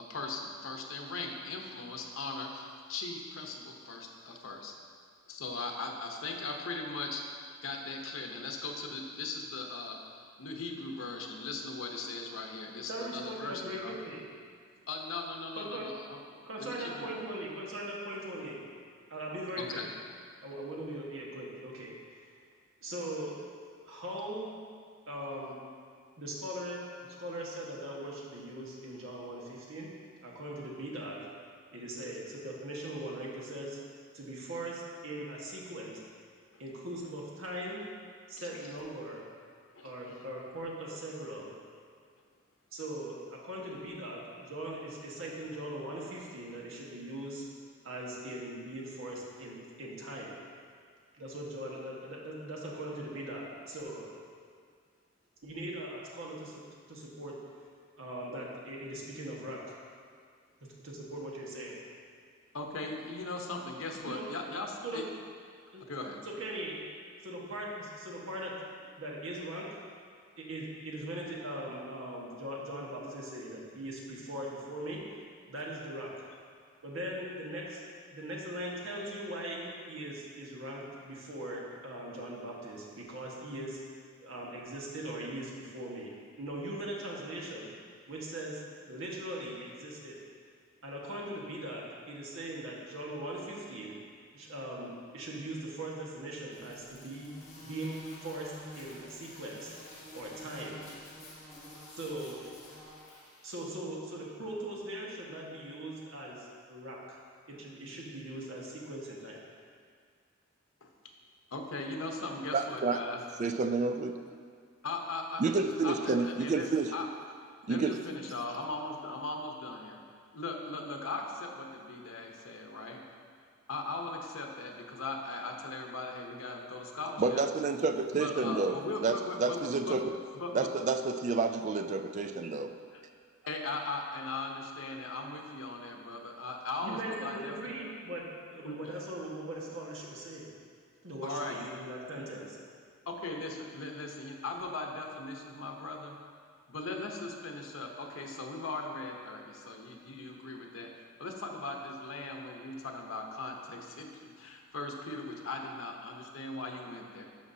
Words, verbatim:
a person. First in rank, influence, honor, chief, principal, first, uh, first. So I, I, I think I pretty much got that clear. Now let's go to the, this is the uh, New Hebrew version. Listen to what it says right here. This is another version. Uh, no, no, no, no, no, no. Concern that point for me. Concern that point for me. I'll be very okay. I want to be yeah, quick. Okay. So how um, the scholar scholar said that that word should be used in John one fifteen. According to the B D A C, it is said. So definition one, like it says, to be first in a sequence, inclusive of time, set number, or, or part of several. So according to the B D A C, John is, is citing John one fifteen that it should be used as in being first in, in time. That's what John, that, that, that's according to the B D A C. So you need a scholar to, to support uh, that it is speaking of rank, to, to support what you're saying. Okay, you know something, guess what? Y'all, y'all so, go ahead. So Kenny, so the part, so the part that, that is rank, it, it, it is when it, um, um, John, John Baptist says that he is before before me. That is the rank. But then the next the next line tells you why he is, is ranked before um, John Baptist, because he is um, existed or he is before me. Now you read a translation which says literally he existed. And according to the B D A C, it is saying that John one fifteen um, it should use the first definition as to be being first in sequence or time. So so so so the protos there should not be used as rank. It should, it should be used as sequence in time. Okay, you know something, guess what, guys? Say something real quick. I, I, I, you can finish, Kenny. You can finish. I, you let can me finish, y'all. I'm almost done. I'm almost done here. Look, look, look, I accept what the B D A C said, right? I, I will accept that because I, I, I tell everybody, hey, we gotta go to scholarship. But that's an interpretation, but, uh, though. We'll, that's we'll, that's we'll, his interpret. That's the that's the theological interpretation, though. And I, I and I understand that. I'm with you on that, brother. I, I always feel like that. But but that's what what the scholarship is saying. The All right. Okay, listen, listen. I go by definitions, my brother. But let, let's just finish up. Okay, so we've already read thirty, so you, you agree with that. But let's talk about this lamb when you're talking about context. First Peter, which I did not understand why you went there.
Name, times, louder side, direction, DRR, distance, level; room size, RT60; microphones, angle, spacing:
voice 1, 0.0-4.7 5.3-7.2 7.6-13.9 14.9-16.2 16.6-17.1 19.6-19.9 36.5-36.6 38.3-38.7 39.7-39.9 62.5-65.0 65.9-66.2 110.8-110.9 111.5-113.2 114.8-117.1 117.7-120.0 120.3-123.0 123.7-127.4 128.1-130.0 130.3-130.7 132.9-133.0 133.5-137.7 138.6-138.9 141.2-141.6 143.1-146.2 146.7-157.3, left 3 dB, 85° left, 2 dB, 0.9 m, -39 dB
voice 2, 12.9-14.2 15.5-15.9 16.5-18.6 19.1-19.8 20.4-22.3 22.8-23.4 23.8-24.5 25.1-25.5 26.2-29.9 30.2-31.3 31.7-33.8 34.1-36.0 36.6-37.8 38.3-39.2 39.8-41.5 42.7-47.5 47.8-50.3 51.2-54.1 55.4-56.6 56.9-57.4 58.0-59.6 60.6-61.8 64.1-64.2 64.8-65.1 65.7-65.8 66.2-66.8 67.2-68.5 69.0-69.8 70.4-76.1 76.8-77.8 78.1-83.8 84.2-86.1 86.4-87.7 88.1-88.6 88.9-90.2 90.8-94.0 94.3-97.3 97.6-99.8 100.1-100.8 102.0-102.4 103.4-107.2 107.5-109.4 136.8-138.2 138.5-140.5 141.0-142.6, right 1 dB, 80° right, -3 dB, 1.4 m, -40 dB
sound 1, 96.5-103.6, left 1 dB, 35° left, 1.9 m, -50 dB
voice 3, 112.5-113.0 113.4-114.2 115.4-116.9 117.7-118.0 127.2-130.1 130.5-132.7, right 4 dB, 35° right, 8 dB, 0.3 m, -30 dB
11.5 x 6.0 x 2.7 m, 2.1 s
head